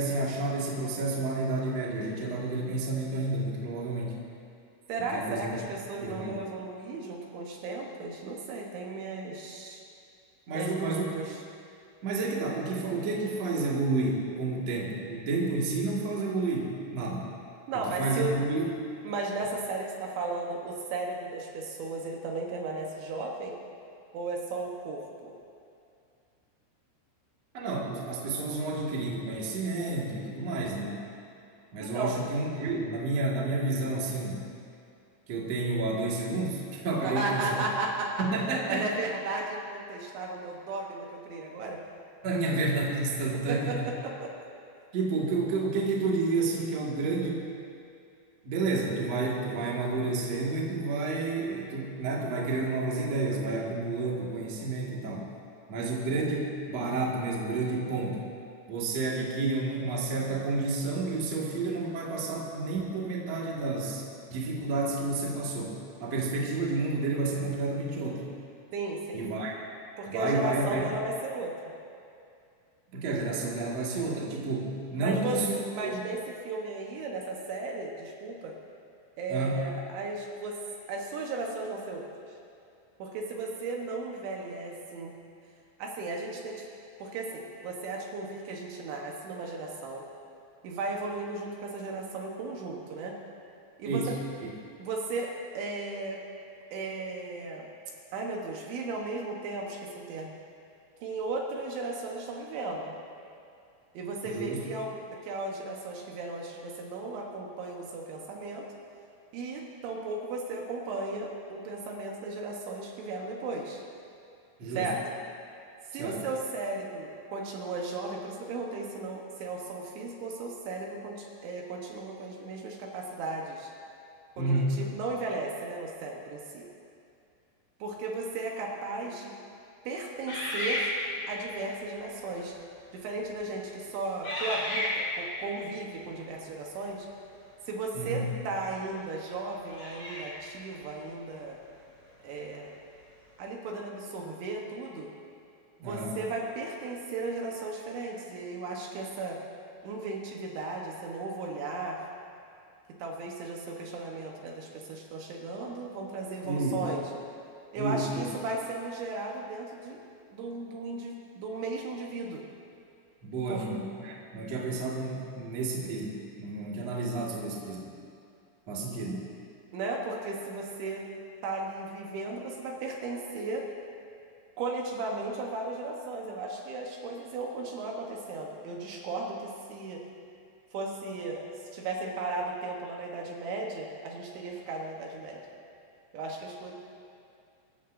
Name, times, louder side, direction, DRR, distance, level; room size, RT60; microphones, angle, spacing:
voice 1, 0.0-4.2 5.1-5.5 6.0-6.4 10.5-11.1 12.0-17.3 18.0-18.7 27.5-31.0 31.7-34.4 35.3-37.6 38.2-38.9 42.2-43.9 44.9-47.5 48.4-55.3 55.7-58.2 58.7-64.0 64.3-65.7 66.0-68.2 69.1-69.5 70.1-70.9 72.9-75.6 79.3-79.7 93.9-94.1 104.2-104.7 114.6-114.9 116.0-116.2 124.4-124.8 137.9-138.3 145.8-146.2 156.4-156.8 157.8-158.3 163.2-167.8 168.7-169.3, right 3 dB, 50° right, -4 dB, 2.0 m, -30 dB
voice 2, 4.9-9.8 10.5-11.4 17.7-18.3 19.0-23.6 24.1-25.3 31.8-32.1 37.0-38.3 38.7-41.8 43.5-44.3 68.7-69.3 70.0-71.7 75.0-75.4 75.7-78.5 79.2-80.6 80.9-82.4 83.0-85.1 85.8-86.7 87.0-90.0 90.6-93.2 93.8-94.2 94.8-96.2 96.7-97.7 98.1-100.3 101.0-103.0 103.9-108.7 109.3-113.8 114.8-115.0 115.9-123.7 124.4-126.7 127.8-129.3 129.9-130.9 131.3-132.6 132.9-137.1 137.7-141.6 142.2-142.8 143.4-145.1 145.8-149.4 149.8-152.0 153.0-157.1 157.7-160.0 160.3-162.5 163.5-163.6 169.7-171.1 171.4-173.7 174.6-180.0 180.7-181.5 181.7-185.4 186.1-186.7, right 3 dB, 75° right, 0 dB, 3.3 m, -35 dB
sound 1, 130.3-131.4 132.2-132.5 133.1-133.5 134.2-135.4 138.1-138.2 139.7-140.5, left 1 dB, 30° left, 3.6 m, -33 dB
24.5 x 14.0 x 2.6 m, 2.4 s
omnidirectional pair, 5.9 m